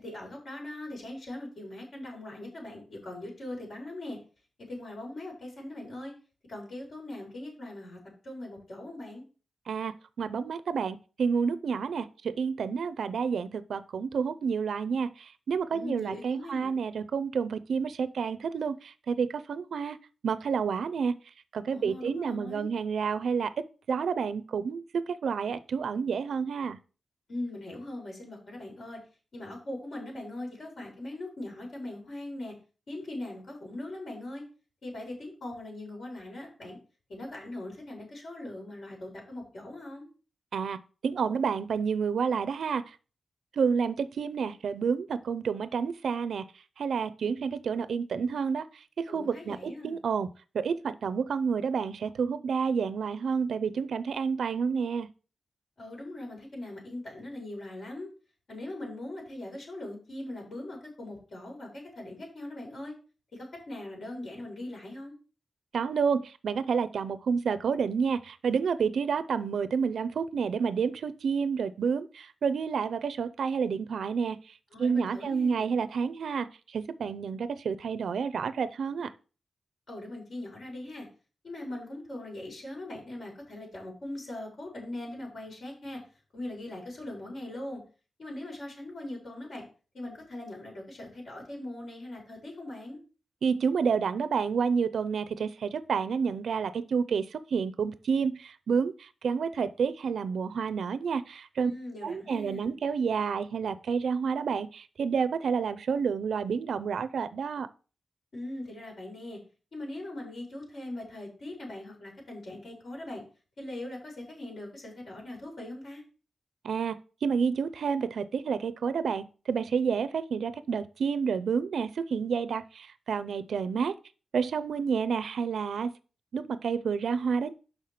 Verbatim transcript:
Thì ở góc đó đó thì sáng sớm và chiều mát nó đông lại nhất đó bạn, giờ còn giữa trưa thì vắng lắm nè. Vậy thì ngoài bóng mát và cây xanh đó bạn ơi, thì còn cái yếu tố nào khiến các loài mà họ tập trung về một chỗ không bạn? À, ngoài bóng mát đó bạn, thì nguồn nước nhỏ nè, sự yên tĩnh á, và đa dạng thực vật cũng thu hút nhiều loài nha. Nếu mà có Ừm, nhiều nhiều loại yếu tố cây ha. hoa nè, rồi côn trùng và chim nó sẽ càng thích luôn, tại vì có phấn hoa, mật hay là quả nè. Còn cái vị Ồ, trí đúng nào mà gần rồi. hàng rào hay là ít gió đó bạn cũng giúp các loài á, trú ẩn dễ hơn ha. Ừm, mình hiểu hơn về sinh vật rồi đó bạn ơi. Nhưng mà ở khu của mình đó bạn ơi, chỉ có vài cái máng nước nhỏ cho mèo hoang nè, hiếm khi nào mà có vũng nước lắm bạn ơi. Thì vậy thì tiếng ồn hoặc là nhiều người qua lại đó bạn, thì nó có ảnh hưởng thế nào đến cái số lượng mà loài tụ tập ở một chỗ không? À, tiếng ồn đó bạn và nhiều người qua lại đó ha, thường làm cho chim nè, rồi bướm và côn trùng nó tránh xa nè, hay là chuyển sang cái chỗ nào yên tĩnh hơn đó. Cái Mình khu cũng vực thấy nào vậy ít á. tiếng ồn, rồi ít hoạt động của con người đó bạn sẽ thu hút đa dạng loài hơn tại vì chúng cảm thấy an toàn hơn nè. Ừ, đúng rồi, mình thấy cái nào mà yên tĩnh á là nhiều loài lắm. Mà nếu mà mình muốn là theo dõi cái số lượng chim hay là bướm ở cái cùng một chỗ vào các cái thời điểm khác nhau đó bạn ơi, thì có cách nào là đơn giản để mình ghi lại không? Có luôn, bạn có thể là chọn một khung giờ cố định nha, rồi đứng ở vị trí đó tầm mười tới mười lăm phút nè để mà đếm số chim rồi bướm, rồi ghi lại vào cái sổ tay hay là điện thoại nè. Ờ, Chia để mình nhỏ thử theo nha. ngày hay là tháng ha, sẽ giúp bạn nhận ra cái sự thay đổi á, rõ rệt hơn á. Ừ, để mình chia nhỏ ra đi ha. Nhưng mà mình cũng thường là dậy sớm á bạn, nên mà có thể là chọn một khung giờ cố định nè để mà quan sát ha, cũng như là ghi lại cái số lượng mỗi ngày luôn. Nhưng mà nếu mà so sánh qua nhiều tuần đó bạn, thì mình có thể là nhận ra được cái sự thay đổi theo mùa này hay là thời tiết không bạn? Ghi chú mà đều đặn đó bạn qua nhiều tuần nè thì sẽ sẽ giúp bạn á, nhận ra là cái chu kỳ xuất hiện của chim, bướm gắn với thời tiết hay là mùa hoa nở nha. Rồi Ừm, đều nắng đặn nè, rồi ha. nắng kéo dài hay là cây ra hoa đó bạn thì đều có thể là làm số lượng loài biến động rõ rệt đó. Ừm, thì ra là vậy nè. Nhưng mà nếu mà mình ghi chú thêm về thời tiết nè bạn, hoặc là cái tình trạng cây cối đó bạn, thì liệu là có sẽ phát hiện được cái sự thay đổi nào thú vị không ta? À, khi mà ghi chú thêm về thời tiết hay là cây cối đó bạn, thì bạn sẽ dễ phát hiện ra các đợt chim rồi bướm nè xuất hiện dày đặc vào ngày trời mát, rồi sau mưa nhẹ nè hay là lúc mà cây vừa ra hoa đó.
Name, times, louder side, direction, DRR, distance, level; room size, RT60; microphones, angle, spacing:
voice 1, 0.0-4.2 4.7-6.1 6.5-8.0 8.2-9.2 15.7-16.7 21.7-22.7 27.3-29.0 29.3-32.6 32.9-34.4 34.8-36.8 37.1-40.1 49.1-50.0 55.8-58.1 58.5-62.9 63.3-65.1 74.7-75.7 79.9-81.1 81.4-86.0 86.3-87.8 88.2-89.6 89.9-93.0 101.6-102.7 108.3-109.4 109.7-113.2 113.6-116.0, left 1 dB, 60° left, -1 dB, 4.7 m, -40 dB
voice 2, 9.7-20.0 20.2-26.8 40.5-43.0 43.5-50.3 50.5-55.1 65.7-79.1 93.4-101.7 102.0-107.7 116.6-124.0 124.3-125.9 126.3-127.5, right 6 dB, 80° right, 13 dB, 0.5 m, -29 dB
6.0 x 5.8 x 6.6 m, 0.35 s
wide cardioid pair, 135°, 0 cm